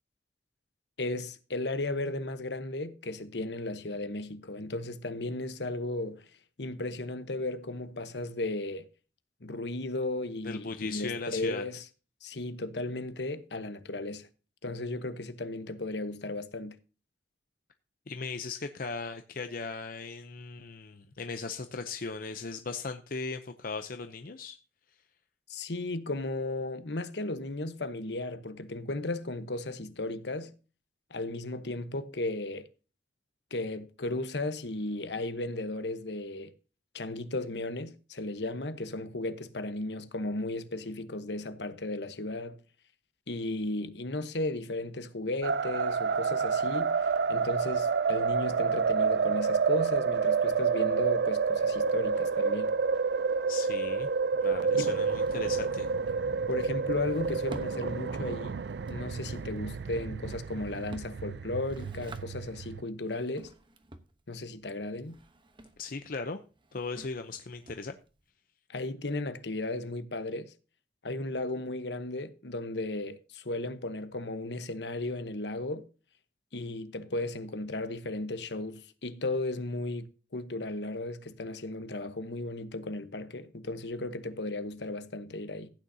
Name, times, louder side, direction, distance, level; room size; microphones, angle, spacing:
voice 1, 1.0-6.3 6.6-8.8 9.4-11.8 12.2-14.3 14.6-16.7 25.5-30.5 31.1-32.7 33.5-36.5 36.9-42.6 43.3-52.7 54.7-54.9 56.5-58.6 58.9-63.5 64.3-65.2 68.7-70.5 71.0-75.9 76.5-85.7, left 2 dB, 70° left, 1.1 m, -35 dB
voice 2, 10.4-11.6 18.1-24.6 53.5-54.1 54.4-55.9 65.8-66.4 66.7-67.9, left 4 dB, 50° left, 0.7 m, -38 dB
sound 1, 45.4-62.8, right 5 dB, 65° right, 0.4 m, -29 dB
Drawer open or close, 53.1-68.3, right 1 dB, 25° right, 1.0 m, -53 dB
15.0 x 9.3 x 2.8 m
head